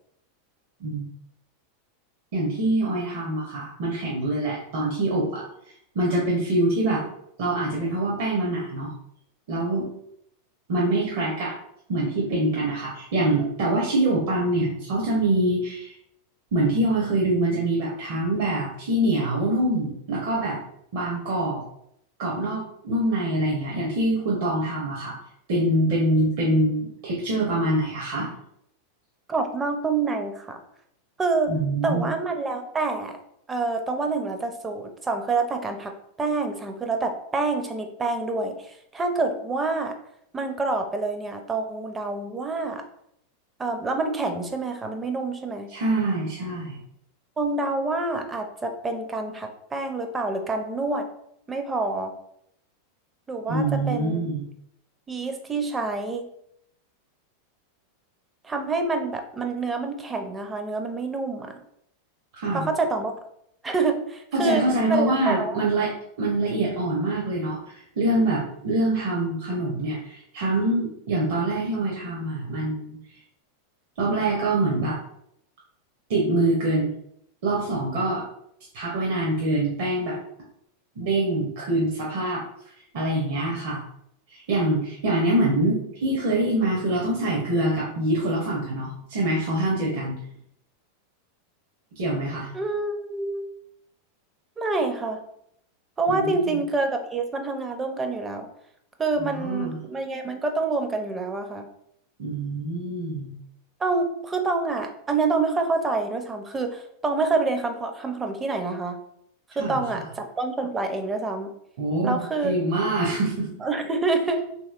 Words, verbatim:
อืม อย่างที่ออยทำอะค่ะมันแข็งเลยแหละตอนที่อบอะมันจะเป็นฟิลที่แบบเราอาจจะเป็นเพราะว่าแป้งมันหนาเนาะแล้วมันไม่แครกอะเหมือนที่เป็นกันนะคะอย่างแต่ว่าชิโอปังเนี่ยเขาจะมีเหมือนที่ออยเคยดูมันจะมีแบบทั้งแบบที่เหนียวนุ่มแล้วก็แบบบางกรอบกรอบนอกนุ่มในอะไรเงี้ยอย่างที่คุณตองทำอะค่ะเป็นเป็นเป็นเท็กเจอร์ประมาณไหนอะคะกรอบนอกนุ่มในค่ะคืออืแต่ว่ามมันแล้วแต่เอ่อตรงว่าหนึ่งแล้วแต่สูตรสองคือแล้วแต่การพักแป้งสามคือแล้วแต่แป้งชนิดแป้งด้วยถ้าเกิดว่ามันกรอบไปเลยเนี่ยตรงเดาว่าเออแล้วมันแข็งใช่ไหมคะมันไม่นุ่มใช่ไหม ใช่ใช่ตรงเดาว่าอาจจะเป็นการพักแป้งหรือเปล่าหรือการนวดไม่พอหรืออืว่าจะเป็นม ยีสต์ที่ใช้ทำให้มันแบบมันเนื้อมันแข็งนะคะเนื้อมันไม่นุ่มอ่ะพอเข้าใจค่ะต่อปะ เข้าคือใจเข้าใจเพราะว่ามันแล้วแต่มันละมันละเอียดอ่อนมากเลยเนาะเรื่องแบบเรื่องทำขนมเนี่ยทั้งอย่างตอนแรกที่ออยทำอ่ะมันรอบแรกก็เหมือนแบบติดมือเกินรอบสองก็พักไว้นานเกินแป้งแบบเด้งคืนสภาพอะไรอย่างเงี้ยค่ะอย่างอย่างอันเนี้ยเหมือนที่เคยได้ยินมาคือเราต้องใส่เกลือกับยีสต์คนละฝั่งกันเนาะใช่ไหมเขาห้ามเจอกันเกี่ยวไหมคะอืมไม่ค่ะเพราะอืว่าจริงๆเกลืมอกับยีสต์มันทำงานร่วมกันอยู่แล้วคืออ๋มันอ มันยังไงมันก็ต้องรวมกันอยู่แล้วอะค่ะ อืมตองคือตองอ่ะอันเนี้ยตองไม่ค่อยเข้าใจด้วยซ้ำคือตองไม่เคยไปเรียนคำทำขนมที่ไหนนะคะคือค่ะตองอ่ะค่ะจับต้นชนปลายเองด้วยซ้โอ้ำแล้วคือ เก่งมาก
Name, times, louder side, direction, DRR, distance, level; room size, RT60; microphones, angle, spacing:
voice 1, 2.3-5.4 5.9-7.0 7.4-8.9 9.5-9.9 10.7-11.6 11.9-15.9 16.5-20.6 20.9-21.6 22.2-25.2 25.5-28.3 31.5-32.1 45.7-46.8 53.5-54.4 62.3-62.7 64.3-65.9 66.2-73.0 74.0-75.0 76.1-76.9 77.4-78.2 78.7-80.2 81.0-82.4 82.9-83.8 84.3-90.2 92.0-92.5 96.1-96.6 99.3-99.8 102.2-103.3 109.6-110.0 111.8-113.6, right 1 dB, 65° right, -4 dB, 0.8 m, -25 dB
voice 2, 29.3-30.6 31.2-31.5 31.8-33.2 33.5-35.9 36.2-40.0 40.3-42.8 43.6-45.7 47.4-51.1 51.5-52.1 53.3-54.2 55.1-56.3 58.4-61.5 62.5-63.1 63.6-65.6 92.5-93.4 94.6-95.2 96.0-98.5 99.0-101.7 103.8-109.0 109.6-111.5 112.0-112.6 113.6-114.6, right 3 dB, 20° right, 5 dB, 0.5 m, -27 dB
2.9 x 2.9 x 2.4 m, 0.73 s
hypercardioid pair, 100°, 0 cm